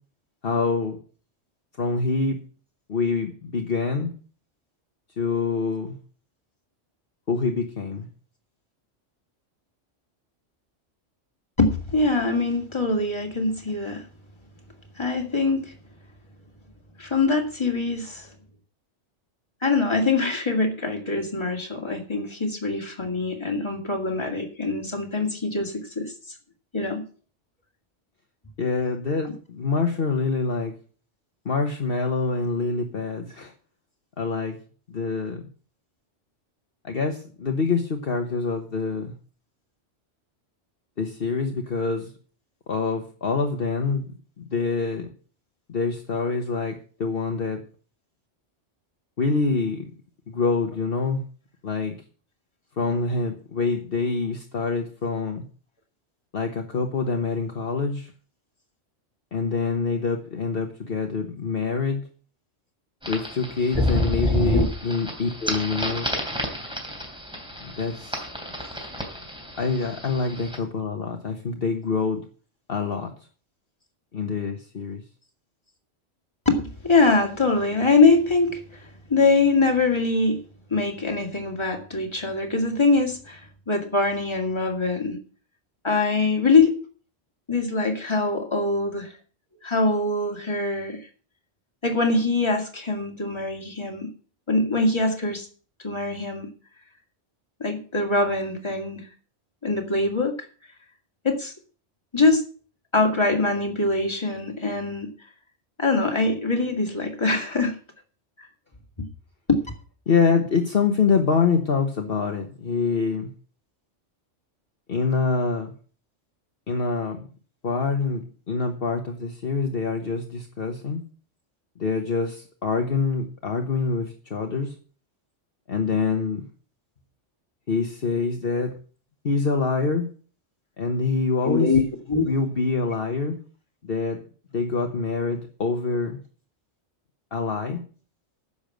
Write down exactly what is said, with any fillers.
how from he we began to who he became. Yeah, I mean, totally, I can see that. I think from that series, I don't know, I think my favorite character is Marshall. I think he's really funny and unproblematic, and sometimes he just exists, you know? Yeah, that Marshall really like Marshmallow and Lily Pad are like the I guess the biggest two characters of the the series because of all of them the their story is like the one that really growed, you know, like from the way they started from like a couple that met in college and then they end up end up together married with two kids and maybe in Italy, you know. That's I I like that couple a lot. I think they growed a lot in the series. Yeah, totally. And I think they never really make anything bad to each other. Because the thing is, with Barney and Robin, I really dislike how old, how old her, like when he asked him to marry him, when when he asked her s- to marry him, like the Robin thing in the playbook. It's just outright manipulation, and I don't know. I really dislike that. Yeah, it's something that Barney talks about it. He in a in a part in, in a part of the series they are just discussing. They're just arguing arguing with each others and then he says that he's a liar and he always will be a liar that they got married over a lie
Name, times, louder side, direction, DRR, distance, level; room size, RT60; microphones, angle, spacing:
voice 1, 0.4-1.0 1.8-2.4 2.9-4.1 5.2-5.9 7.3-8.1 28.6-30.7 31.4-33.5 34.2-34.6 34.9-35.4 36.8-39.1 41.0-42.1 42.7-44.0 44.4-45.1 45.7-47.6 49.2-49.9 50.3-51.2 51.6-51.9 52.8-55.4 56.3-58.1 59.3-62.0 63.1-66.0 67.6-68.2 69.6-72.2 72.7-73.1 74.1-75.0 110.1-113.3 114.9-115.7 116.7-117.3 117.6-121.0 121.8-124.7 125.7-126.4 127.7-128.7 129.2-130.1 130.8-131.7 132.2-133.4 133.8-134.2 134.5-136.2 137.3-137.8, left 4 dB, 50° left, 4 dB, 1.3 m, -25 dB
voice 2, 11.6-14.0 15.0-15.7 17.0-18.3 19.6-26.1 26.7-27.0 63.8-63.9 64.5-64.6 76.5-78.6 79.1-80.4 80.7-83.4 83.7-85.2 85.8-86.7 87.5-89.1 89.6-91.0 91.8-94.1 94.5-95.5 95.8-96.5 97.6-99.0 99.6-100.3 101.2-101.5 102.1-102.4 102.9-105.1 105.8-107.8 109.0-109.1 109.5-109.6 131.4-131.8 132.1-132.2, left 3 dB, 20° left, 2 dB, 2.3 m, -23 dB
sound 1, 63.0-70.6, equal, 5° right, 3.1 m, -29 dB
10.5 x 7.1 x 7.7 m, 0.41 s
omnidirectional pair, 1.2 m